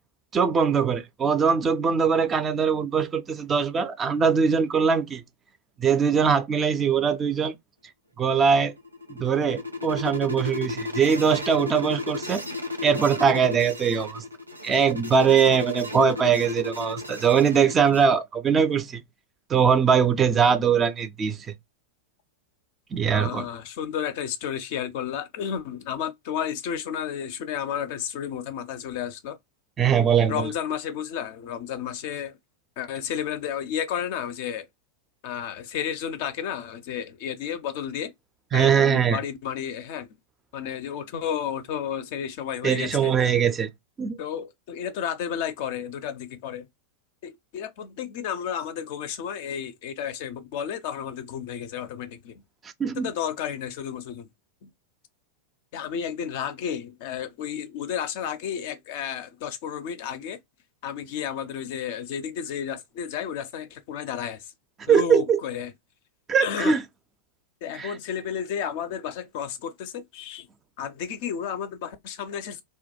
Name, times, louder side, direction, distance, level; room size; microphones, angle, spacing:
voice 1, 0.3-5.2 5.8-7.6 8.2-8.7 9.1-12.4 12.8-14.2 14.6-19.0 19.5-21.5 22.9-23.4 29.8-30.5 38.5-39.2 42.6-43.7 44.0-44.2 52.8-53.1 64.9-65.4 66.3-66.8 67.7-67.9, right 6 dB, 20° right, 0.4 m, -21 dB
sound 1, 8.6-18.0, left 3 dB, 85° right, 0.5 m, -34 dB
voice 2, 23.1-29.4 30.2-32.4 32.8-34.7 35.2-38.1 38.5-40.1 40.5-43.1 44.2-46.7 47.2-52.4 52.9-54.3 54.6-54.7 55.7-60.4 60.8-64.5 64.9-65.7 66.4-66.8 67.6-70.5 70.8-72.6, left 8 dB, 50° left, 0.4 m, -32 dB
2.1 x 2.1 x 2.7 m
figure-of-eight pair, 90°, 0 cm